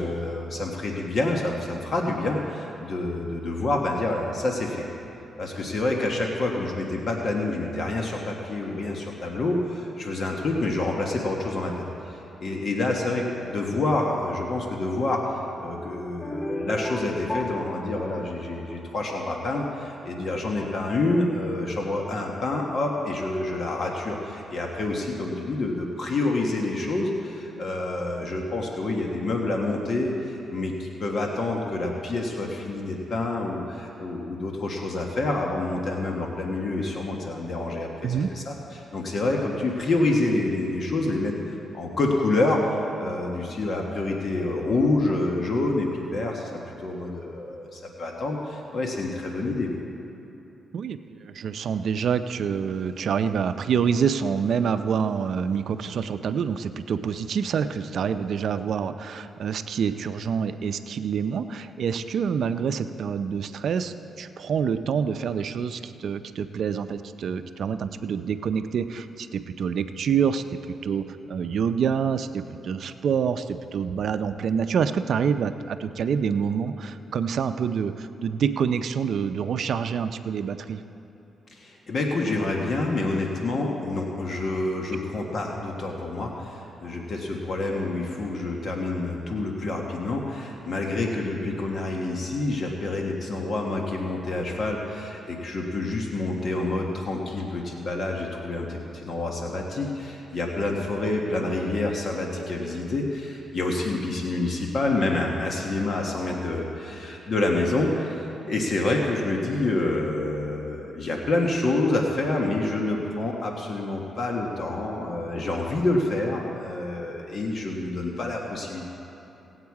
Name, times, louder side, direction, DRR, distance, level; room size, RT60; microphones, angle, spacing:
voice 1, 0.0-4.9 5.4-15.2 15.6-41.3 41.7-49.8 81.5-118.9, left 2 dB, 55° left, 0 dB, 1.4 m, -27 dB
sound 1, 16.2-19.3, left 1 dB, 15° left, 0.7 m, -34 dB
voice 2, 50.7-80.8, right 7 dB, 70° right, 10 dB, 0.5 m, -27 dB
18.0 x 8.0 x 4.8 m, 2.9 s
cardioid pair, 80°, 0 cm